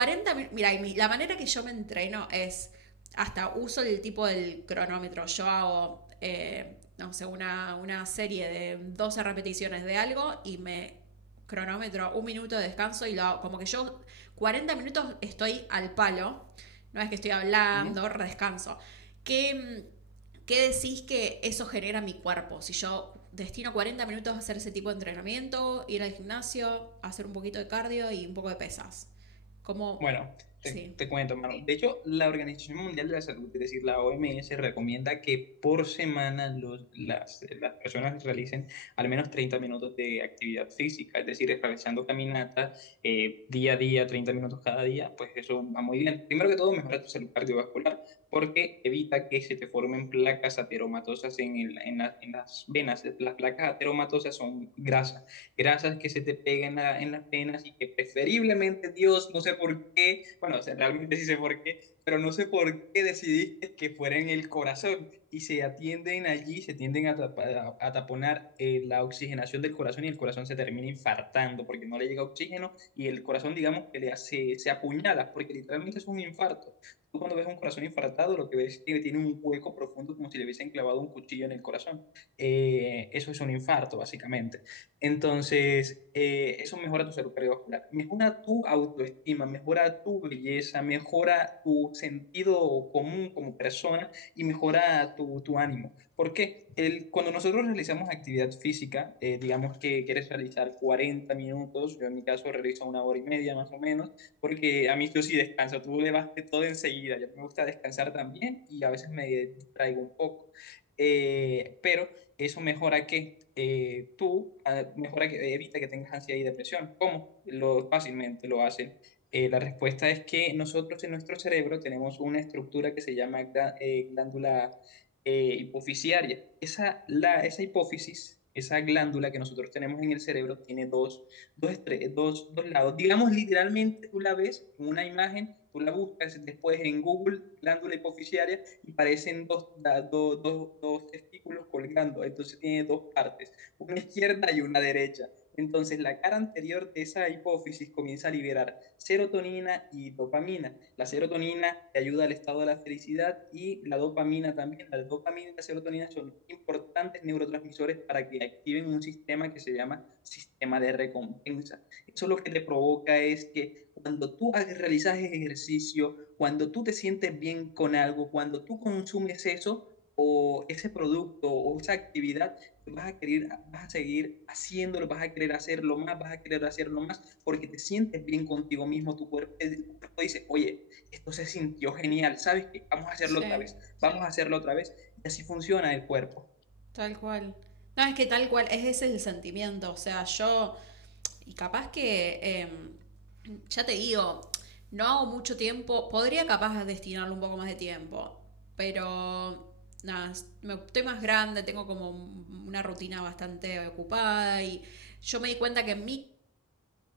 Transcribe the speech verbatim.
cuarenta, mira, la manera que yo me entreno es, hasta uso el tipo del cronómetro, yo hago, eh, no sé, una, una serie de doce repeticiones de algo y me cronómetro un minuto de descanso y lo hago, como que yo cuarenta minutos estoy al palo, no es que estoy hablando, uh-huh. descanso. ¿Qué, ¿Qué decís que eso genera mi cuerpo? Si yo destino cuarenta minutos a hacer ese tipo de entrenamiento, ir al gimnasio, hacer un poquito de cardio y un poco de pesas. ¿Cómo? Bueno, te, sí. te cuento, mano. De hecho, la Organización Mundial de la Salud, es decir, la O M S, recomienda que por semana los, las, las personas realicen al menos treinta minutos de actividad física, es decir, realizando caminatas eh, día a día, treinta minutos cada día, pues eso va muy bien. Primero que todo, mejora tu salud cardiovascular, porque evita que se te formen placas ateromatosas en, el, en, la, en las venas. Las placas ateromatosas son grasas, grasas que se te pegan en, en las venas y que preferiblemente, Dios, no sé por qué, bueno, o sea, realmente sí sé por qué, pero no sé por qué decidiste que fuera en el corazón y se atienden allí, se tienden a, tap- a taponar eh, la oxigenación del corazón y el corazón se termina infartando porque no le llega oxígeno y el corazón, digamos, que le hace, se apuñala porque literalmente es un infarto. Tú cuando ves un corazón infartado lo que ves es que tiene un hueco profundo como si le hubiesen clavado un cuchillo en el corazón. Eh, eso es un infarto, básicamente. Entonces, eh, eso mejora tu salud cardiovascular, mejora tu autoestima, mejora tu belleza, mejora tu sentido común como persona y mejora tu, tu ánimo. ¿Por qué? El, cuando nosotros realizamos actividad física, eh, digamos que quieres realizar cuarenta minutos, yo en mi caso realizo una hora y media más o menos, porque a mí yo sí descanso, tú le vas de todo enseguida, yo me gusta descansar también y a veces me distraigo un poco, eh, pero eso mejora que eh, tú, mejora que evita que tengas ansiedad y depresión. ¿Cómo? Lo, fácilmente lo hacen. Eh, la respuesta es que nosotros en nuestro cerebro tenemos una estructura que se llama eh, glándula eh, hipofisiaria. Esa, la, esa hipófisis, esa glándula que nosotros tenemos en el cerebro tiene dos, dos, dos, dos lados. Digamos, literalmente tú la ves en una imagen, tú la buscas después en Google, glándula hipofisiaria, y parecen dos, dos, dos, dos testículos colgando. Entonces tiene dos partes, una izquierda y una derecha. Entonces la cara anterior de esa hipófisis comienza a liberar serotonina y dopamina. La serotonina te ayuda al estado de la felicidad y la dopamina también. La dopamina y la serotonina son importantes neurotransmisores para que activen un sistema que se llama sistema de recompensa. Eso lo que te provoca es que cuando tú realizas ejercicio, cuando tú te sientes bien con algo, cuando tú consumes eso, o ese producto o esa actividad, vas a querer, vas a seguir haciéndolo, vas a querer hacerlo más, vas a querer hacerlo más, porque te sientes bien contigo mismo, tu cuerpo, tu cuerpo dice, oye, esto se sintió genial, ¿sabes qué? Vamos a hacerlo sí, otra vez, vamos sí. a hacerlo otra vez, y así funciona el cuerpo. Tal cual. No, es que tal cual, es ese el sentimiento, o sea, yo, y capaz que, eh, ya te digo, no hago mucho tiempo, podría capaz destinarle un poco más de tiempo, pero... Nada, estoy más grande, tengo como una rutina bastante ocupada y yo me di cuenta que en mi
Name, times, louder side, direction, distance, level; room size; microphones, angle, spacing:
voice 1, 0.0-2.7 3.1-5.9 6.2-10.9 11.5-19.8 20.5-23.0 23.3-29.0 29.6-30.0 30.6-30.9 183.3-183.7 186.9-187.5 188.0-191.0 191.6-192.9 193.4-198.3 198.8-199.6 200.0-206.2, right 5 dB, 50° right, 0.7 m, -31 dB
voice 2, 30.6-48.0 48.3-57.6 58.0-61.7 62.1-63.5 63.8-65.1 65.3-72.7 73.0-76.6 76.8-82.0 82.4-95.9 96.2-96.5 96.8-109.5 109.8-112.1 112.4-113.3 113.6-118.9 119.3-124.7 125.3-126.4 126.6-128.3 128.6-135.5 135.7-138.6 139.0-141.0 141.5-143.3 143.6-145.3 145.6-148.7 149.0-156.3 156.7-160.0 160.3-161.6 161.9-163.7 164.0-166.1 166.4-169.8 170.2-172.5 172.9-177.2 177.5-180.7 181.3-182.6 182.9-183.7 184.0-184.9 185.2-186.3, left 6 dB, 45° left, 0.4 m, -30 dB
12.0 x 4.0 x 6.5 m
head